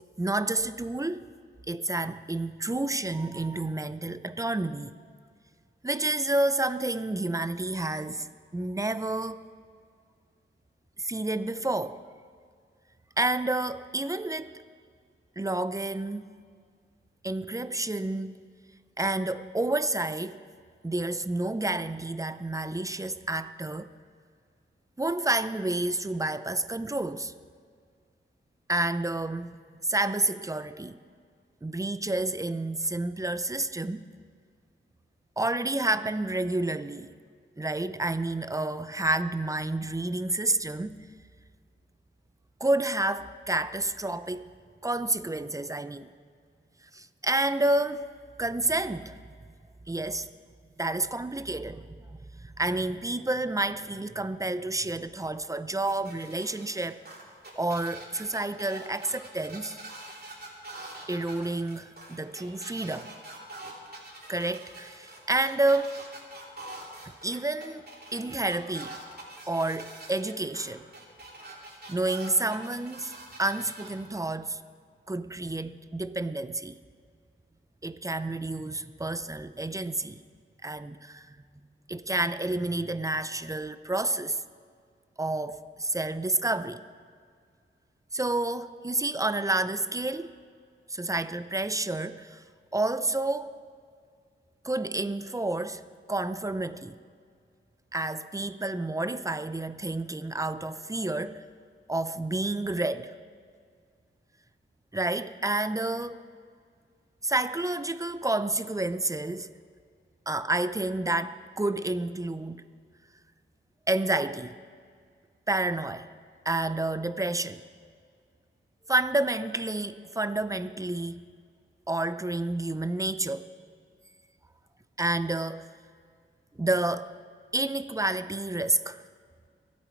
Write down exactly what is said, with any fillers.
Not just a tool, it's an intrusion into mental autonomy, which is uh, something humanity has never ceded before. And uh, even with login, encryption, and oversight, there's no guarantee that malicious actor won't find ways to bypass controls. And um, cybersecurity breaches in simpler system already happen regularly, right? I mean, a hacked mind reading system could have catastrophic consequences, I mean. And uh, consent, yes, that is complicated. I mean, people might feel compelled to share the thoughts for job, relationship, or societal acceptance, eroding the true freedom, correct? And uh, even in therapy or education, knowing someone's unspoken thoughts could create dependency. It can reduce personal agency and it can eliminate the natural process of self discovery. So, you see, on a larger scale, societal pressure also could enforce conformity as people modify their thinking out of fear of being read, right? And uh, psychological consequences, uh, I think that could include anxiety, paranoia, and uh, depression, fundamentally, fundamentally altering human nature. And uh, the inequality risk.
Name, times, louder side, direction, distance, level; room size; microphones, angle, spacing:
voice 1, 0.2-1.3 1.7-4.9 5.8-9.4 11.0-12.0 13.2-14.5 15.4-16.3 17.2-18.4 19.0-20.4 20.8-23.9 25.0-27.3 28.7-29.6 29.8-31.0 31.6-34.0 35.4-37.1 37.6-41.0 42.6-44.5 44.8-46.1 46.9-48.1 48.4-49.2 49.9-50.3 50.8-51.9 52.4-57.0 57.6-59.8 61.1-63.1 64.3-66.0 67.2-67.9 68.1-69.0 69.5-70.9 71.9-73.1 73.4-74.6 75.1-76.8 77.8-80.2 80.6-81.4 81.9-84.4 85.2-86.8 88.1-90.3 90.9-92.4 92.7-93.6 94.6-95.8 96.1-96.9 97.9-101.4 101.9-103.1 104.9-106.2 107.2-109.5 110.3-112.6 113.9-114.6 115.5-116.1 116.5-117.6 118.9-121.2 121.9-123.5 125.0-125.7 126.6-127.1 127.5-129.0, right 2 dB, 15° right, 0.6 m, -29 dB
sound 1, 55.8-73.9, right 2 dB, 50° right, 2.8 m, -44 dB
24.0 x 8.5 x 4.6 m
cardioid pair, 70°, 21 cm